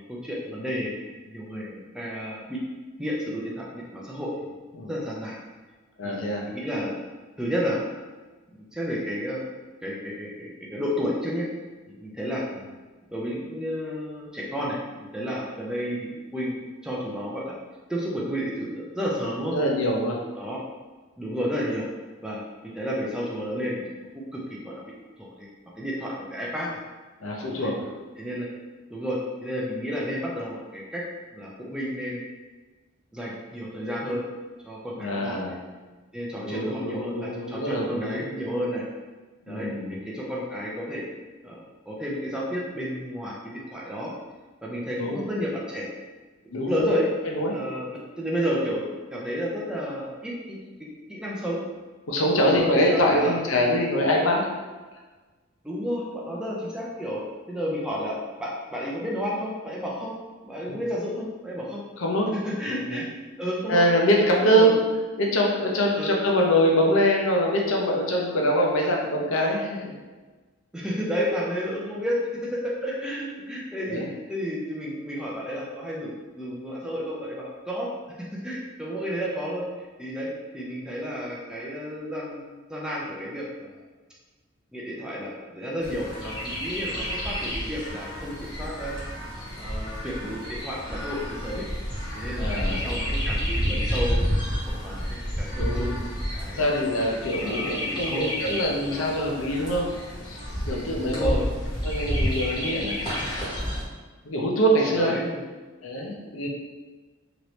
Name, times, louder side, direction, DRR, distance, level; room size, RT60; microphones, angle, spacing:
voice 1, 0.0-2.6 3.0-5.4 6.0-6.2 6.5-6.9 7.4-7.8 8.7-9.5 9.8-11.5 12.0-12.4 13.1-17.5 17.9-19.6 20.4-20.6 21.2-21.9 22.2-25.5 25.8-26.7 27.5-27.7 28.2-28.5 28.9-31.0 31.3-32.2 33.1-34.2 34.6-35.5 36.1-38.8 39.5-41.1 41.4-41.6 41.9-44.1 44.6-45.9 46.6-47.1 47.5-51.6 52.4-53.4 55.6-57.2 57.5-60.1 60.4-61.8 62.3-63.1 63.4-63.9 64.3-64.7 66.0-66.1 70.7-77.9 78.3-79.6 80.0-82.4 82.7-83.7 84.7-88.9 89.6-91.7 92.1-94.4 94.8-96.7 97.3-98.6 101.0-101.5 104.9-105.4 106.4-106.5, equal, 5° right, -4 dB, 0.4 m, -31 dB
voice 2, 6.0-6.4 19.5-20.2 27.2-27.8 35.0-35.6 36.4-38.2 39.5-39.9 45.0-45.2 46.5-46.9 47.3-47.6 52.1-54.5 60.7-60.8 62.0-62.3 62.7-63.0 63.7-64.8 65.2-69.9 73.9-74.1 92.4-93.0 95.6-95.9 96.5-99.9 100.3-101.3 101.8-103.0 104.2-105.2 105.8-106.5, equal, 70° left, 0 dB, 0.6 m, -24 dB
Chirp tweet, 85.8-103.8, equal, 20° left, 0.9 m, -30 dB
3.0 x 2.6 x 3.1 m, 1.3 s
head